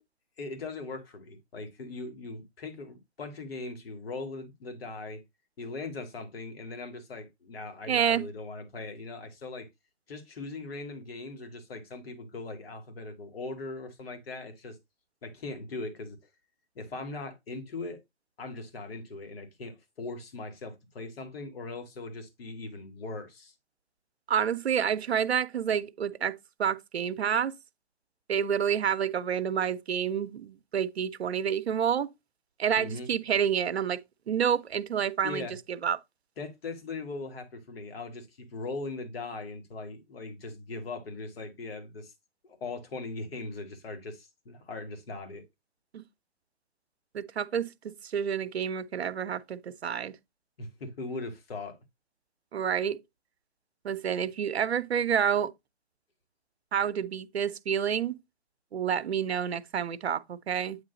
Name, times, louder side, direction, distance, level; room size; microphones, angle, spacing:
voice 1, 0.4-5.2 5.6-9.7 10.1-14.8 15.2-16.2 16.8-18.0 18.4-23.5 32.8-33.1 35.2-35.6 36.4-42.1 42.4-45.4 50.6-51.8, left 3 dB, 60° left, 2.2 m, -40 dB
voice 2, 7.9-8.3 24.3-26.3 26.6-27.5 28.3-32.1 32.6-34.0 34.3-36.0 45.9-46.0 47.1-50.1 52.5-53.0 53.8-55.5 56.7-58.1 58.7-60.8, right 8 dB, 65° right, 0.8 m, -28 dB
8.9 x 3.2 x 4.0 m
hypercardioid pair, 145°, 34 cm